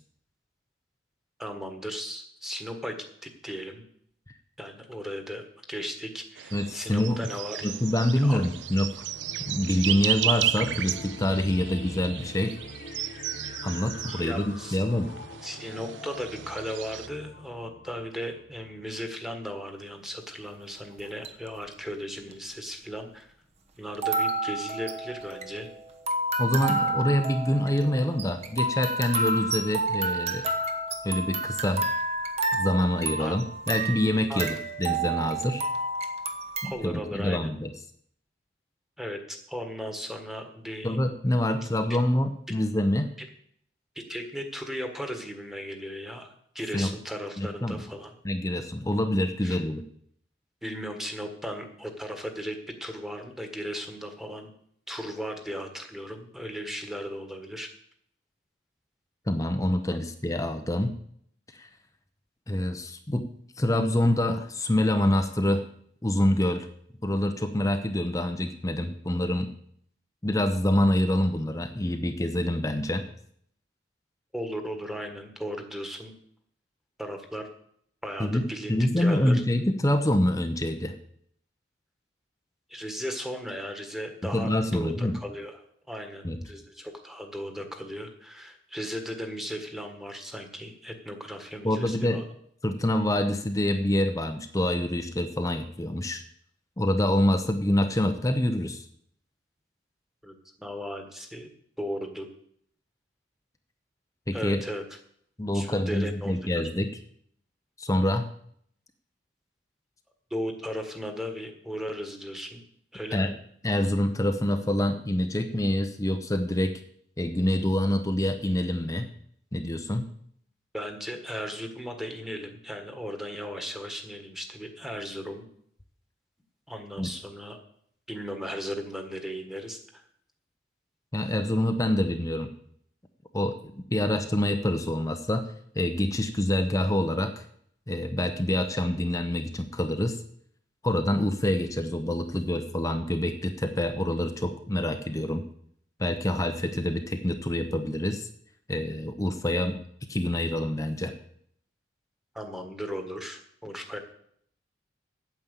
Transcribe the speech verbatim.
Tamamdır. Sinop'a gittik diyelim. Yani oraya da geçtik. Evet, Sinop, Sinop'ta ne var? Sinop'u ben Ya, bilmiyorum. Sinop bildiğin yer varsa turistik tarihi ya da güzel bir şey anlat. Burayı da ya listeleyelim. Sinop'ta da bir kale vardı. O hatta bir de e, müze falan da vardı yanlış hatırlamıyorsam. Gene bir arkeoloji müzesi falan. Bunlar da bir gezilebilir bence. O zaman oraya bir gün ayırmayalım da geçerken yol üzeri e, böyle bir kısa zaman Ha, ayıralım. Belki bir yemek ha, yeriz denizden hazır. olur olur Yolumuza devam aynen. ederiz. Evet, ondan sonra bir Sonra ne var? Trabzon bir, mu? bir, Rize mi? bir, bir tekne turu yaparız gibime geliyor ya. Sinop. Giresun Sinop'ta taraflarında mı? falan. Ne Giresun. Olabilir. Güzel olur. Bilmiyorum Sinop'tan o tarafa direkt bir tur var mı da Giresun'da falan tur var diye hatırlıyorum. Öyle bir şeyler de olabilir. Tamam. Onu da listeye aldım. Ee, bu Trabzon'da Sümele Manastırı, Uzungöl. Buraları çok merak ediyorum. Daha önce gitmedim. Bunların biraz zaman ayıralım bunlara. İyi bir gezelim bence. Olur olur aynen doğru diyorsun. Taraflar bayağı da bilindik Rize mi yerler. önceydi, Trabzon mu önceydi? Rize sonra ya Rize Rize daha daha sonra değil doğuda mi? kalıyor. Aynen Evet. Rize çok daha doğuda kalıyor. Rize'de de müze falan var sanki etnografya Orada bir müzesi var. de Fırtına Vadisi diye bir yer varmış. Doğa yürüyüşleri falan yapıyormuş. Orada olmazsa bir gün akşama kadar yürürüz. Fırtına Vadisi doğrudur. Evet Peki evet. Doğu Şu derenin Karadeniz'de olduğu yer. gezdik. Sonra Doğu tarafına da bir uğrarız diyorsun. Öyle mi? Er- Erzurum tarafına falan inecek miyiz? Yoksa direkt e, Güneydoğu Anadolu'ya inelim mi? Ne diyorsun? Bence Erzurum'a da inelim. Yani oradan yavaş yavaş inelim işte bir Erzurum. Ondan sonra bilmem Erzurum'dan nereye ineriz. Ya Erzurum'u ben de bilmiyorum. O bir araştırma yaparız olmazsa. E, geçiş güzergahı olarak e, belki bir akşam dinlenmek için kalırız. Oradan Urfa'ya geçeriz. O Balıklı Göl falan, Göbekli Tepe oraları çok merak ediyorum. Belki Halfeti'de bir tekne turu yapabiliriz. E, Urfa'ya iki gün ayıralım bence. Tamamdır olur. Urfa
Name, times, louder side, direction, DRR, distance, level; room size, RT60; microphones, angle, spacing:
voice 1, 1.4-3.0 3.4-3.8 4.6-7.6 8.2-8.4 14.1-14.8 15.4-23.3 23.8-25.7 33.2-33.3 34.3-34.4 36.6-37.5 39.0-41.0 41.6-41.7 43.2-43.3 44.1-48.1 49.4-49.6 50.6-54.5 54.9-57.7 59.9-60.0 74.3-76.1 77.0-77.4 78.0-79.4 82.7-85.6 85.9-92.2 100.2-101.5 101.8-102.3 104.3-104.8 105.5-106.6 110.3-112.6 112.9-113.3 120.7-125.5 126.7-127.6 128.1-130.0 152.3-154.0, equal, ahead, 5 dB, 1.5 m, -36 dB
sound 1, 6.4-17.1, right 12 dB, 75° right, 0.4 m, -33 dB
voice 2, 6.5-7.2 7.6-9.0 9.4-12.5 13.6-15.1 26.4-30.4 31.0-31.9 32.5-35.7 36.6-37.7 40.8-43.1 46.7-46.9 47.4-47.8 48.2-49.9 59.3-61.0 61.6-61.7 62.5-63.3 63.6-65.6 66.0-66.7 67.0-69.5 70.2-73.1 78.2-80.9 84.3-85.2 86.2-86.4 91.6-92.2 92.6-96.2 96.8-98.8 104.3-104.6 105.4-106.9 107.8-108.3 113.1-113.3 113.6-116.8 117.2-119.1 119.5-120.1 127.0-127.1 131.1-132.5 133.3-135.5 135.7-137.4 137.9-140.2 140.8-145.4 146.0-148.3 148.7-149.8 150.1-151.1, left 1 dB, 20° left, 7 dB, 0.7 m, -26 dB
sound 2, 9.0-19.2, left 1 dB, 55° left, 1.5 m, -43 dB
sound 3, 21.0-21.5 22.3-22.4 23.9-36.7, right 2 dB, 35° right, 1.0 m, -30 dB
9.1 x 7.3 x 8.3 m, 0.66 s
head